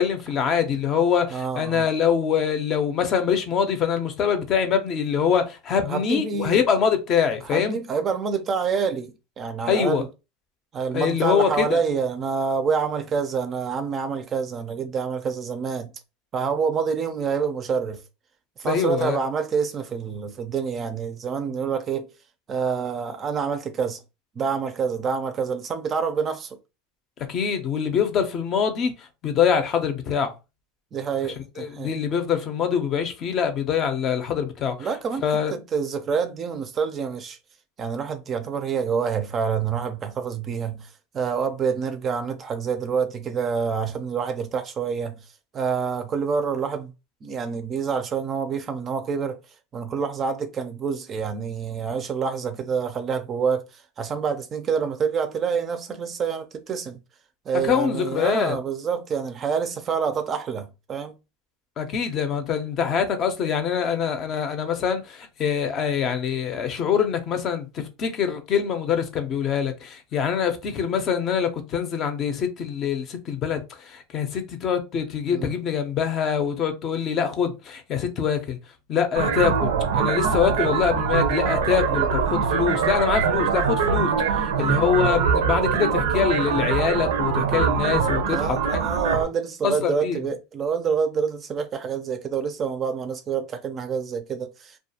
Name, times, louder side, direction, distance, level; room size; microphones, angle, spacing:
voice 1, 0.0-7.8 9.7-10.0 10.9-11.8 18.6-19.2 27.3-30.3 31.2-34.9 35.2-35.5 57.6-58.6 61.8-78.6 78.9-88.8 89.6-90.2, left 7 dB, 35° left, 0.5 m, -24 dB
voice 2, 1.3-1.9 5.9-6.6 7.4-10.1 10.7-15.9 16.3-18.0 18.6-22.1 22.5-24.0 24.4-26.6 30.9-31.9 34.8-35.2 35.5-37.4 37.8-40.9 41.1-45.2 45.5-46.9 47.2-49.4 49.7-57.0 57.5-61.1 75.3-75.5 81.9-82.1 84.6-84.7 88.3-94.8, right 6 dB, 30° right, 0.4 m, -27 dB
sound 1, 79.1-89.3, right 6 dB, 85° right, 0.5 m, -23 dB
2.3 x 2.3 x 2.7 m
supercardioid pair, 135°, 0 cm